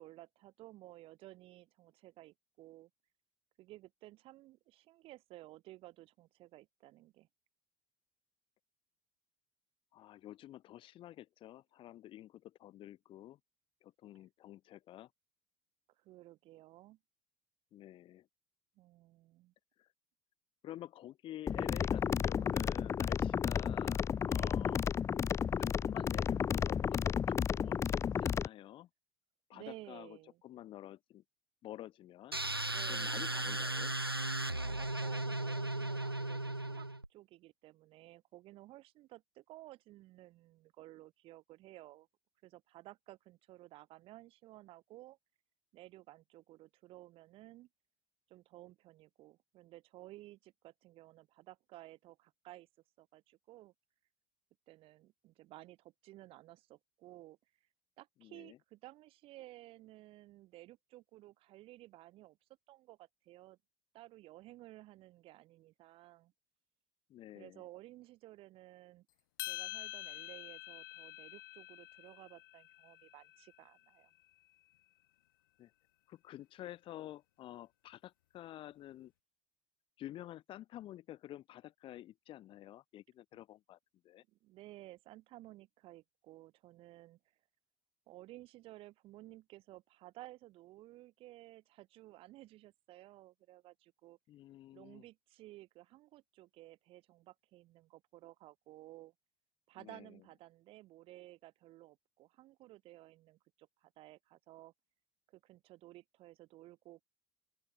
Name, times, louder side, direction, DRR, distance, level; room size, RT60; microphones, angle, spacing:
voice 1, 0.0-2.9 3.6-7.3 16.0-17.0 18.8-19.5 24.3-24.6 29.5-30.4 32.7-33.4 34.6-42.1 42.4-45.2 45.7-47.7 48.3-52.7 53.0-53.7 54.7-57.4 58.0-62.4 62.7-63.6 63.9-66.3 67.3-69.1 69.5-74.1 84.3-87.2 88.1-94.2 94.7-99.1 99.7-104.7 105.3-107.0, right 17 dB, 50° right, 4.6 m, -55 dB
voice 2, 9.9-13.4 13.8-15.1 17.7-18.3 19.8-19.9 20.6-24.8 25.6-28.9 29.5-31.2 31.6-32.4 32.9-33.9 58.2-58.6 67.1-67.6 75.6-75.7 76.1-79.1 80.0-83.8 84.0-84.2 94.3-95.1 99.8-100.1, left 13 dB, 45° left, 7.7 m, -50 dB
sound 1, 21.5-28.5, left 7 dB, 25° left, 0.4 m, -33 dB
sound 2, 32.3-37.1, right 2 dB, 90° right, 1.5 m, -36 dB
sound 3, 69.4-73.8, left 16 dB, 65° left, 1.7 m, -47 dB
open air
figure-of-eight pair, 65°, 12 cm